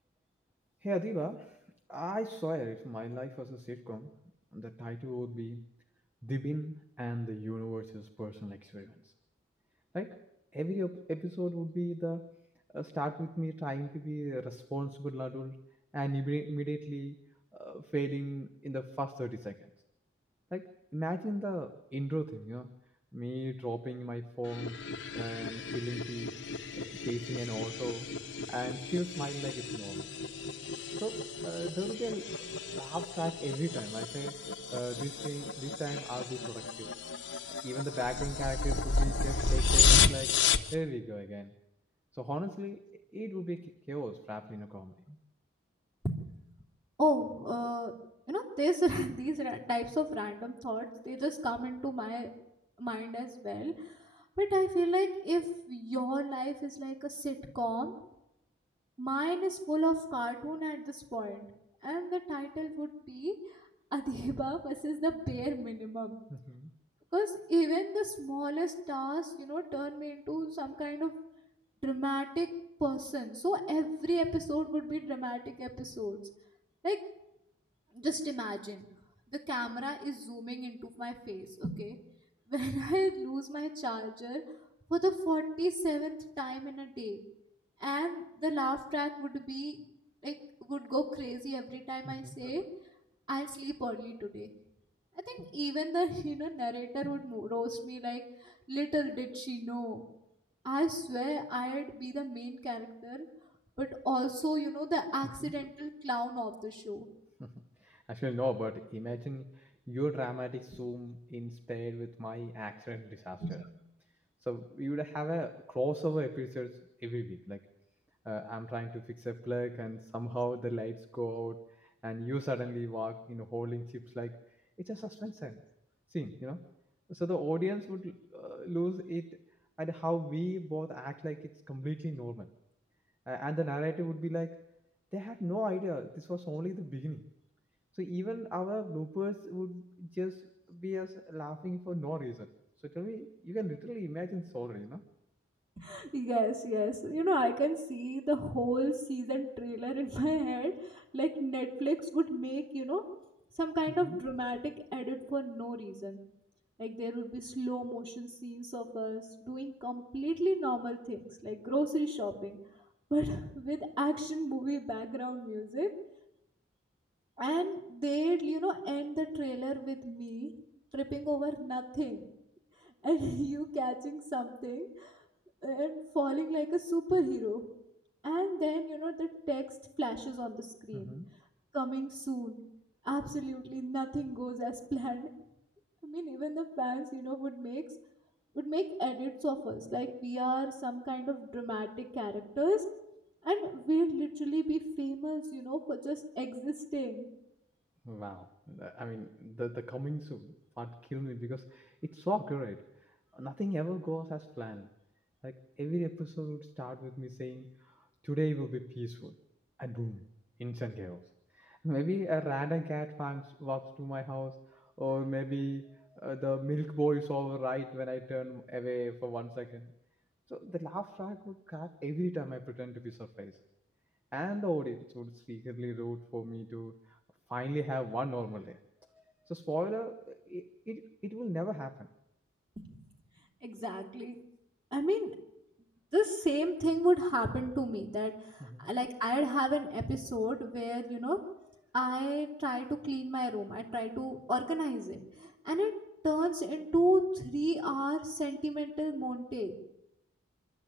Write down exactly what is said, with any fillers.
Hey Adiba, I swear if my life was a sitcom, the title would be Dibin and the Universe's Personal Experiments. Like every ep- episode would be the uh, start with me trying to be a responsible adult and imme- immediately uh, failing in the first thirty seconds. Like imagine the intro thing, you know, me dropping my phone and spilling tea, uh, chasing an auto, and still smiling like it's normal. So uh, there will be a laugh track every time. I say uh, this thing, this time I'll be productive. Even the background characters would be just take seconds like, here we go again. So honestly, it would be chaos wrapped in a comedy. Oh, uh, you know, this these ra- types of random thoughts they just come into my mind as well. But I feel like if your life is like a sitcom, mine is full of cartoon at this point, and the title would be Adiba versus the bare minimum. Mhm. Because even the smallest tasks, you know, turn me into some kind of dramatic person. So every episode would be dramatic episodes. Like just imagine the camera is zooming into my face, okay? When I lose my charger for the forty-seventh time in a day, and the laugh track would be like would go crazy every time I say I'll sleep early today. I think even the you know narrator would mo- roast me like, little did she know. I swear I'd be the main character, but also you know the accidental clown of the show. Actually, no, but imagine your dramatic zoom instead with my accident disaster. So we would have a crossover episodes every week. Like uh, I'm trying to fix a plug, and somehow the lights go out, and you suddenly walk, you know, holding chips like it's a suspense scene. Scene, you know. So the audience would uh, lose it at how we both act like it's completely normal. Uh, and the narrative would be like they had no idea this was only the beginning. So even our bloopers would just be us laughing for no reason. So tell me, you can literally imagine sorry, you know. Yes, yes. You know, I can see the whole season trailer in my head. Like Netflix would make, you know, some kind of Mhm. dramatic edit for no reason. Like there would be slow motion scenes of us doing completely normal things like grocery shopping, but with action movie background music. And they'd, you know, end the trailer with me tripping over nothing and you catching something and falling like a superhero. And then, you know, the text flashes on the screen Mhm. coming soon. Absolutely nothing goes as planned. I mean, even the fans, you know, would makes would make edits of us like we are some kind of dramatic characters, and we'd literally be famous, you know, for just existing. Wow. The- I mean, the, the coming soon part killed me because it's so accurate. Nothing ever goes as planned. Like every episode would start with me saying, today will be peaceful. And boom, instant chaos. Maybe a random cat walks, walks to my house, or maybe uh, the milk boy is all right when I turn away for one second. So the laugh track would crack every time I pretend to be surprised, and the audience would secretly root for me to finally have one normal day. So, spoiler, it, it, it will never happen. Exactly. I mean, the same thing would happen to me that Mhm. uh, like I'd have an episode where you know I try to clean my room, I try to organize it, and it turns into three hour sentimental montage.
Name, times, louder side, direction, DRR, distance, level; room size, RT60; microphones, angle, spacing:
voice 1, 0.8-1.6 1.9-4.1 4.5-5.6 6.2-9.1 9.9-10.2 10.5-12.3 12.7-15.6 15.9-17.2 17.5-19.7 20.5-22.8 23.1-24.8 25.1-26.4 26.7-30.1 30.9-32.5 32.8-34.4 34.7-36.9 37.6-40.4 40.7-41.5 42.1-45.2 66.3-66.7 92.0-92.4 105.4-105.5 107.4-107.5 107.8-113.6 114.5-117.6 118.2-124.4 124.8-125.6 126.1-126.7 127.1-129.3 129.8-132.5 133.3-134.6 135.1-137.3 137.9-142.5 142.8-145.0 154.0-154.2 180.9-181.3 198.0-202.8 203.3-204.9 205.4-209.3 209.8-210.2 210.6-211.2 211.5-219.9 220.5-223.6 224.3-227.2 227.5-228.8 229.5-232.1 238.7-238.9, equal, 10° right, 4 dB, 1.0 m, -37 dB
sound 1, 24.4-40.7, left 5 dB, 65° left, 1.2 m, -32 dB
voice 2, 39.5-39.9 46.0-46.2 47.0-47.9 48.3-52.3 52.8-53.7 54.4-57.9 59.0-61.5 61.8-63.6 63.9-66.2 67.1-71.1 71.8-72.5 72.8-76.2 76.8-77.0 77.9-78.9 79.3-82.0 82.5-84.4 84.9-87.2 87.8-89.8 90.2-90.3 90.6-92.6 93.3-94.5 95.3-100.0 100.6-103.3 103.8-107.1 113.4-113.6 145.8-153.0 153.6-156.2 156.8-162.6 163.1-165.9 167.4-170.5 170.9-172.2 173.0-175.1 175.6-177.6 178.2-179.6 180.0-181.2 181.7-182.6 183.0-185.3 186.0-187.8 188.5-192.8 193.4-197.3 232.8-232.9 233.6-234.4 234.9-235.3 236.1-241.4 241.9-245.9 246.2-249.7, right 1 dB, 25° right, 2 dB, 3.2 m, -33 dB
25.5 x 13.0 x 9.0 m, 0.85 s
head